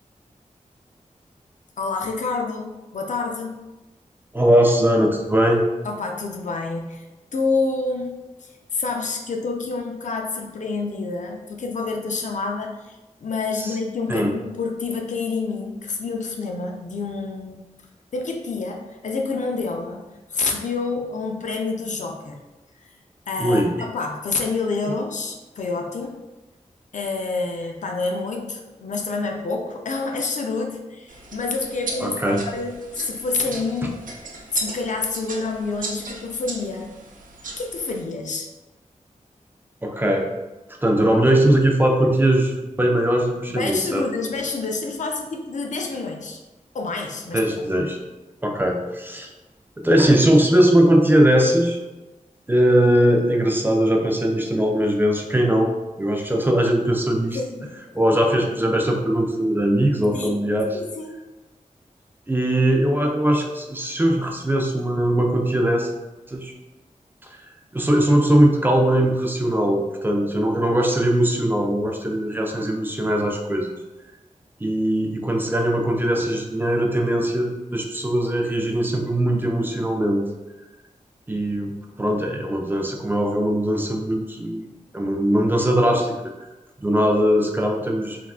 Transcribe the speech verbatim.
Olá, Ricardo. Boa tarde. Olá, Susana, tudo bem? Opá, tudo bem? Tu sabes que eu estou aqui um bocado surpreendida. Estou aqui a devolver a tua chamada, mas demorei aqui um bocadinho Sim. porque estive a cair em mim que recebi um telefonema de um... da minha tia, a dizer que o irmão dele recebeu um prémio do Joker. Ui, Ah, opá, foi cem mil euros, foi ótimo. Eh, pá, não é muito, mas também não é pouco. É, é charuto. Mas eu fiquei a ok. pensar, se fosse a mim, se me calhasse o euro milhões, o que é que eu faria? O que é que tu farias? Ok. Portanto, Euromilhões, estamos aqui a falar de quantias bem maiores do que os cem mil, Bem certo? churudas, bem churudas. Temos de falar assim, tipo de dez milhões. Ou mais, mas dez, tipo. dez. Ok. Então, é assim, se eu recebesse uma quantia dessas, eh, é engraçado, eu já pensei nisto também algumas vezes, quem não? Eu acho que já toda a gente pensou nisto, ou já fez, por exemplo, esta pergunta de amigos ou familiares. Sim, sim. E eu, a- eu acho que se eu recebesse uma, uma quantia dessas, eu sou, eu sou uma pessoa muito calma e muito racional, portanto, eu não, eu não gosto de ser emocional, não gosto de ter reações emocionais às coisas. E, e quando se ganha uma quantia dessas de dinheiro, a tendência das pessoas é reagirem sempre muito emocionalmente. E pronto, é uma mudança, como é óbvio, é uma mudança muito. É uma, uma mudança drástica. Do nada, se calhar temos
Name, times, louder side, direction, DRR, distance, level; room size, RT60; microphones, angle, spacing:
voice 1, 1.8-3.6 5.8-7.0 7.3-8.1 8.4-17.6 18.1-20.0 20.3-22.4 22.8-22.9 23.3-26.2 26.9-33.9 34.5-36.9 37.6-38.5 43.5-46.4 46.7-47.4 57.3-57.7 60.1-60.4 60.7-61.2, left 3 dB, 65° left, 2 dB, 0.4 m, -28 dB
voice 2, 4.3-5.6 13.6-13.8 14.1-14.3 23.4-23.8 32.0-32.4 33.8-33.9 39.8-40.3 40.8-44.1 47.3-48.0 48.4-49.3 49.8-51.8 52.5-57.4 57.9-60.8 62.3-65.9 66.3-66.5 67.3-67.4 67.7-73.7 74.6-80.2 81.3-84.7 84.9-86.1 86.4-86.5 86.8-88.2, right 1 dB, 15° right, 1 dB, 0.4 m, -20 dB
sound 1, 31.1-38.0, right 3 dB, 85° right, 0.4 m, -36 dB
3.5 x 2.3 x 2.3 m, 1.1 s
wide cardioid pair, 65°, 13 cm